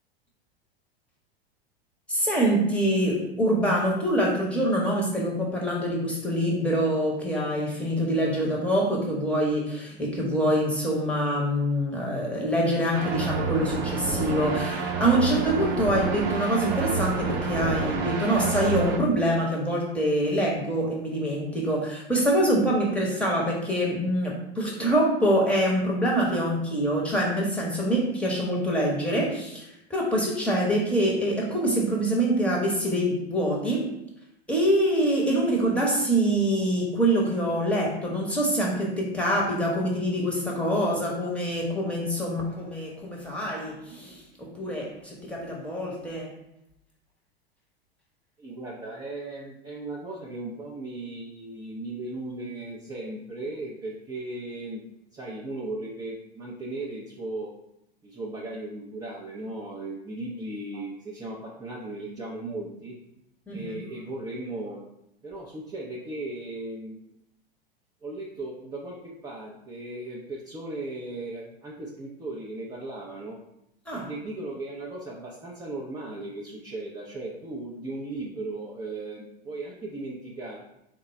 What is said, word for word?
Senti, Urbano, tu l'altro giorno no, mi stavi un po' parlando di questo libro che hai finito di leggere da poco e che vuoi, e che vuoi insomma mh, eh, leggere anche diciamo, quello successivo. A un certo punto hai detto una cosa interessante perché hai detto no, sai, io ho un problema che a volte leggo e mi dimentico. Questa cosa un po' mi interessava perché mh, purtroppo è un problema che ho anch'io, cioè nel senso a me piace molto leggere. Però poi succede che eh, è come se improvvisamente avessi dei vuoti e, e non mi ricordassi quello che ho letto. Non so se anche a te capita, come ti vivi questa cosa, come, come, insomma, come, come fai, oppure se ti capita a volte. Sì, guarda, è, è una cosa che un po' mi, mi delude sempre perché, sai, uno vorrebbe mantenere il suo, il suo bagaglio culturale, no? Eh, Di libri, se siamo appassionati, ne leggiamo molti e, e Mhm. vorremmo, però succede che ho letto da qualche parte eh, persone, anche scrittori che ne parlavano e che Ah, dicono che è una cosa abbastanza normale che succeda, cioè tu di un libro eh, puoi anche dimenticarti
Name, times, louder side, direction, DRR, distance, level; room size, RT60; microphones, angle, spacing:
voice 1, 2.1-34.0 34.5-46.4 63.5-63.8 73.8-74.1, right 1 dB, 5° left, -3 dB, 0.9 m, -25 dB
sound 1, 12.9-19.0, right 4 dB, 35° right, 0.8 m, -28 dB
voice 2, 48.4-54.8 55.1-57.5 58.0-63.0 63.5-64.8 65.2-67.0 68.0-73.4 73.9-80.6, right 2 dB, 10° right, -3 dB, 0.5 m, -37 dB
3.8 x 2.2 x 4.0 m, 0.81 s
hypercardioid pair, 95°, 31 cm